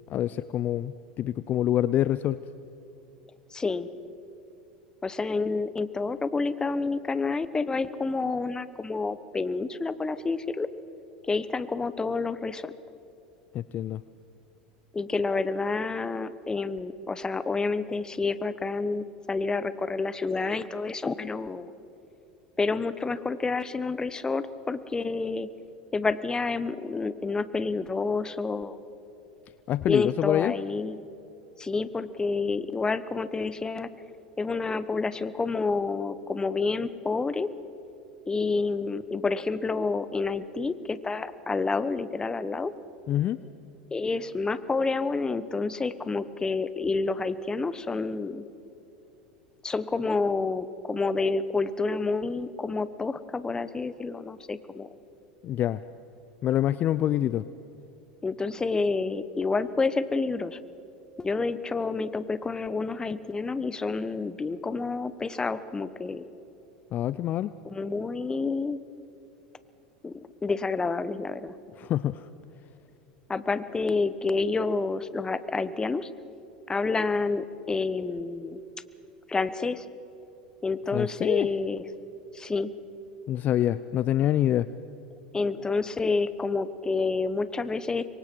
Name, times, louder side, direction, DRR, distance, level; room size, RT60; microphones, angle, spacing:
voice 1, 0.1-2.4 13.5-14.0 29.7-30.6 43.1-43.4 55.4-55.8 56.4-57.5 66.9-67.5 71.8-72.3 80.9-81.5 83.3-84.7, left 12 dB, 40° left, 15 dB, 0.5 m, -26 dB
voice 2, 3.5-3.9 5.0-10.7 11.3-12.7 14.9-21.7 22.6-25.5 25.9-28.8 29.9-31.0 31.6-33.9 34.4-37.5 38.3-42.7 43.9-48.4 49.6-54.9 58.2-60.6 61.2-66.3 67.6-68.8 70.0-71.5 73.3-76.1 76.7-78.6 79.3-79.8 80.6-81.8 82.3-82.7 85.3-88.0, left 4 dB, 15° left, 14 dB, 1.1 m, -29 dB
26.5 x 23.5 x 4.6 m, 3.0 s
hypercardioid pair, 90°, 4 cm